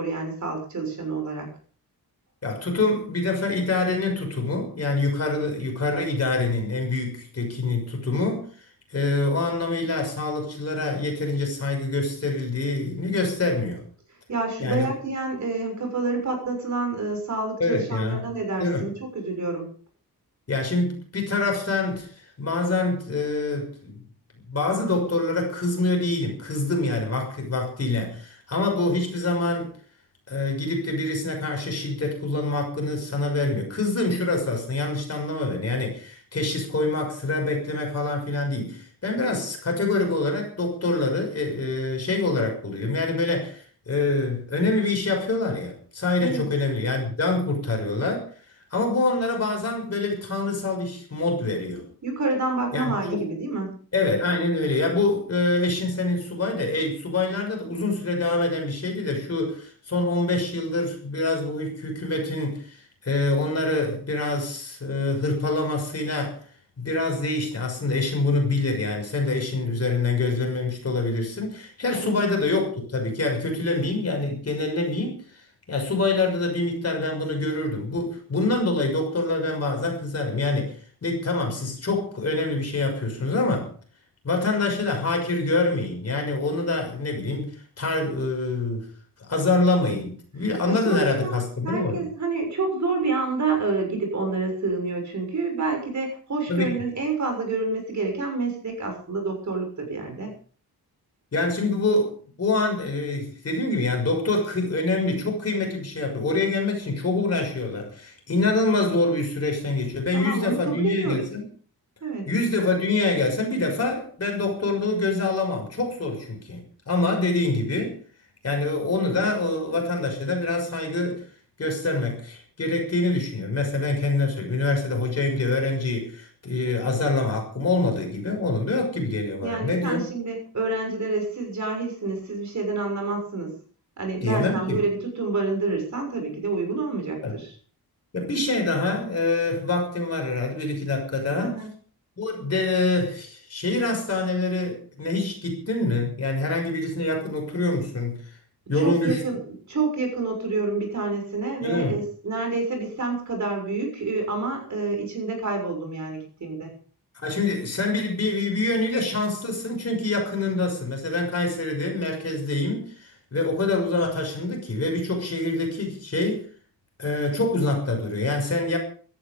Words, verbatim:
yani sağlık çalışanı olarak? Ya tutum bir defa idarenin tutumu, yani yukarı yukarı idarenin en büyüktekinin tutumu e, o anlamıyla sağlıkçılara yeterince saygı gösterildiğini göstermiyor. Ya şu yani, dayak yiyen e, kafaları patlatılan e, sağlık evet çalışanlarına ya, ne dersin? Çok üzülüyorum. Ya şimdi bir taraftan bazen e, bazı doktorlara kızmıyor değilim. Kızdım yani vak vaktiyle. Ama bu hiçbir zaman e, gidip de birisine karşı şiddet kullanma hakkını sana vermiyor. Kızdım şurası aslında, yanlış anlama beni. Yani teşhis koymak, sıra beklemek falan filan değil. Ben biraz kategorik olarak doktorları e, e, şey olarak buluyorum. Yani böyle e, önemli bir iş yapıyorlar ya. Sahiden çok önemli. Yani can kurtarıyorlar. Ama bu onlara bazen böyle bir tanrısal bir mod veriyor. Yukarıdan bakma yani, hali gibi değil mi? Evet, aynen öyle. Ya bu e, eşin senin subay da, e, subaylarda da uzun süre devam eden bir şeydi de şu son on beş yıldır biraz bu hükümetin e, onları biraz e, hırpalamasıyla biraz değişti. Aslında eşin bunu bilir yani. Sen de eşinin üzerinden gözlemlemiş de olabilirsin. Her subayda da yoktu tabii ki. Yani kötülemeyeyim, yani genellemeyeyim. Yani subaylarda da bir miktar ben bunu görürdüm. Bu bundan dolayı doktorlara ben bazen kızarım. Yani de, tamam siz çok önemli bir şey yapıyorsunuz ama vatandaşı da hakir görmeyin. Yani onu da ne bileyim tar, e, azarlamayın. Anladın herhalde kastım değil mi? Herkes hani çok zor bir anda e, gidip onlara sığınıyor çünkü. Belki de hoş görülmesi, en fazla görülmesi gereken meslek aslında doktorluk da bir yerde. Yani şimdi bu bu an e, dediğim gibi yani doktor önemli, çok kıymetli bir şey yapıyor. Oraya gelmek için çok uğraşıyorlar. İnanılmaz zor bir süreçten geçiyor. Ben yüz defa dünyaya gelsem, yüz defa dünyaya gelsem bir defa ben doktorluğu göze alamam. Çok zor çünkü. Ama dediğin gibi yani onu da o vatandaşa da biraz saygı göstermek gerektiğini düşünüyorum. Mesela ben kendime söyleyeyim. Üniversitede hocayım diye öğrenciyi e, azarlama hakkım olmadığı gibi onun da yok gibi geliyor bana. Yani ne sen diyor? Şimdi öğrencilere siz cahilsiniz, siz bir şeyden anlamazsınız. Hani dersen böyle bir tutum barındırırsan tabii ki de uygun olmayacaktır. Evet. Ya bir şey daha, e, vaktim var herhalde, bir iki dakika daha. Bu de, şehir hastanelerine hiç gittin mi? Yani herhangi birisine yakın oturuyor musun? Yolun çok, yakın, çok yakın oturuyorum bir tanesine. Ve neredeyse bir semt kadar büyük ama e, içinde kayboldum yani gittiğimde. Ha şimdi sen bir, bir, bir yönüyle şanslısın çünkü yakınındasın. Mesela ben Kayseri'de, merkezdeyim ve o kadar uzağa taşındı ki ve birçok şehirdeki şey e, çok uzakta duruyor. Yani sen ya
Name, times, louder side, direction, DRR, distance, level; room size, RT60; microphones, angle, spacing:
voice 1, 0.0-1.5 14.3-19.7 46.2-46.5 52.0-53.9 71.9-72.1 90.8-91.4 91.6-100.3 110.1-111.2 112.0-112.3 129.4-133.6 134.0-137.5 141.4-141.7 148.8-149.4 149.7-156.7, right 3 dB, 45° right, 4 dB, 6.8 m, -28 dB
voice 2, 2.4-8.5 8.9-13.8 14.6-14.9 17.6-18.3 18.6-18.9 20.5-24.0 24.5-29.7 30.3-48.3 48.7-51.8 52.7-53.3 53.9-66.4 66.8-75.2 75.7-83.7 84.2-87.5 87.8-88.9 89.2-92.1 96.5-96.8 101.3-111.4 112.3-118.0 118.4-121.2 121.6-130.1 134.2-134.8 137.2-137.4 138.1-141.6 142.2-148.3 148.7-149.2 151.6-152.0 157.2-166.5 167.0-168.8, left 2 dB, 40° left, 2 dB, 6.5 m, -25 dB
17.0 x 14.0 x 5.3 m, 0.43 s
wide cardioid pair, 165°, 39 cm